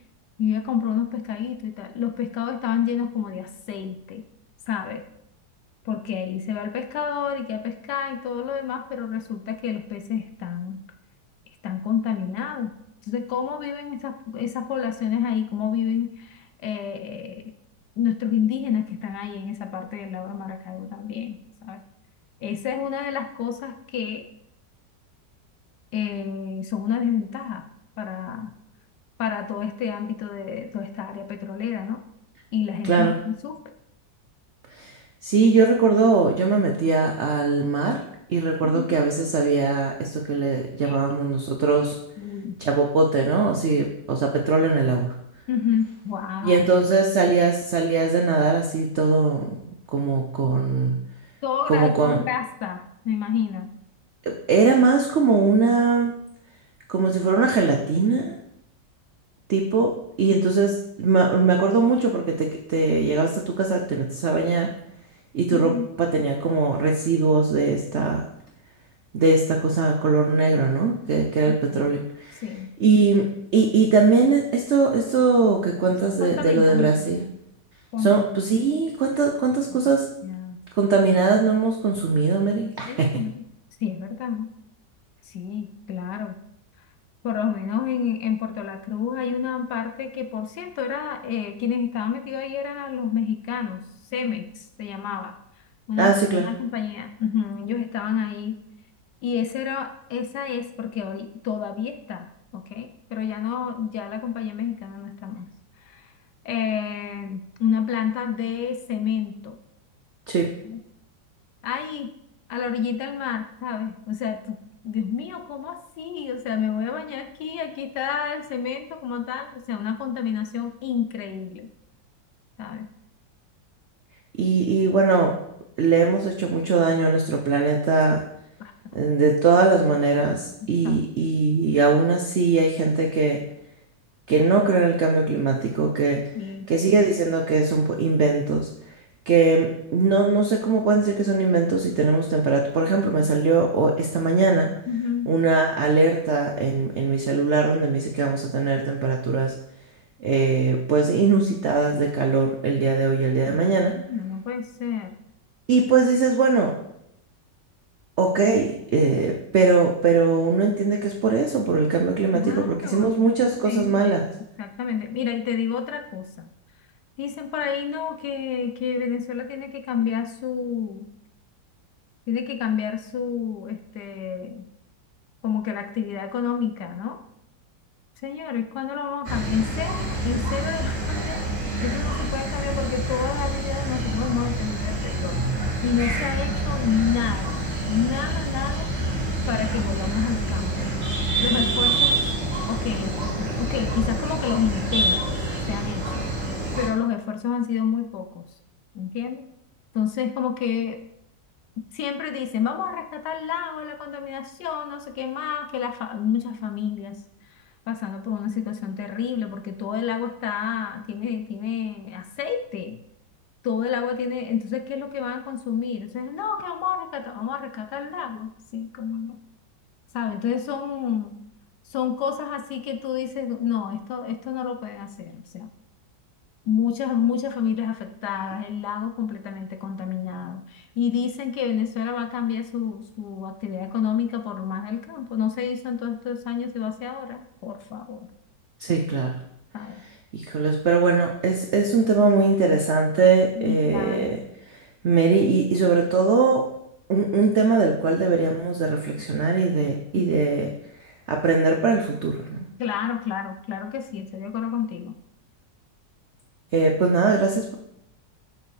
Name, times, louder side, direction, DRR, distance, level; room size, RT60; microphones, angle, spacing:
voice 1, 0.4-4.2 4.7-5.0 5.8-10.8 11.6-12.7 13.1-17.5 18.0-21.8 22.4-24.3 25.9-27.7 28.0-28.5 29.2-32.0 32.5-33.5 38.6-39.0 40.8-41.2 42.2-42.6 45.5-46.7 51.4-53.7 60.3-60.4 65.5-65.9 71.5-71.9 72.4-72.7 76.2-77.3 77.9-78.6 79.7-79.8 80.2-80.6 82.9-83.4 83.8-84.5 85.3-86.4 87.2-95.4 95.9-98.6 99.2-105.5 105.9-106.1 106.4-109.6 110.6-110.8 111.6-112.1 112.5-114.6 114.8-121.7 122.6-122.9 128.6-129.0 130.8-131.0 136.3-136.7 144.9-145.3 153.5-153.7 153.9-155.2 162.3-164.1 164.6-166.5 167.2-171.1 172.3-174.7 175.4-177.2 178.2-181.4 181.8-185.5 185.8-187.6 187.9-188.9 189.5-190.9 191.4-192.3 192.7-196.3 196.8-198.5 198.9-199.4 199.9-201.0 201.9-207.2 207.9-213.0 213.6-219.4 220.1-221.3 221.9-225.7 226.7-238.3 239.7-240.0 243.6-244.4 250.1-250.4 252.8-255.2, left 8 dB, 75° left, 8 dB, 1.1 m, -29 dB
voice 2, 34.8-38.0 38.3-42.0 42.6-45.1 46.4-51.0 51.7-52.2 54.3-56.1 56.9-58.4 59.5-59.9 60.2-64.7 65.3-65.7 66.0-68.2 69.1-72.4 72.8-77.3 78.0-80.1 80.8-83.1 96.0-96.5 110.3-110.5 124.4-125.3 125.8-128.2 128.9-133.4 134.3-136.2 136.7-138.9 139.3-144.7 145.3-149.5 150.2-154.0 155.7-156.7 158.2-164.2 238.8-239.3 240.3-244.4 244.7-246.6 247.1-250.7 251.3-252.7 256.7-257.7, right 4 dB, 70° right, 3 dB, 0.6 m, -21 dB
sound 1, 179.2-196.9, right 2 dB, 35° right, 2.3 m, -26 dB
6.8 x 6.1 x 3.2 m, 0.76 s
omnidirectional pair, 1.9 m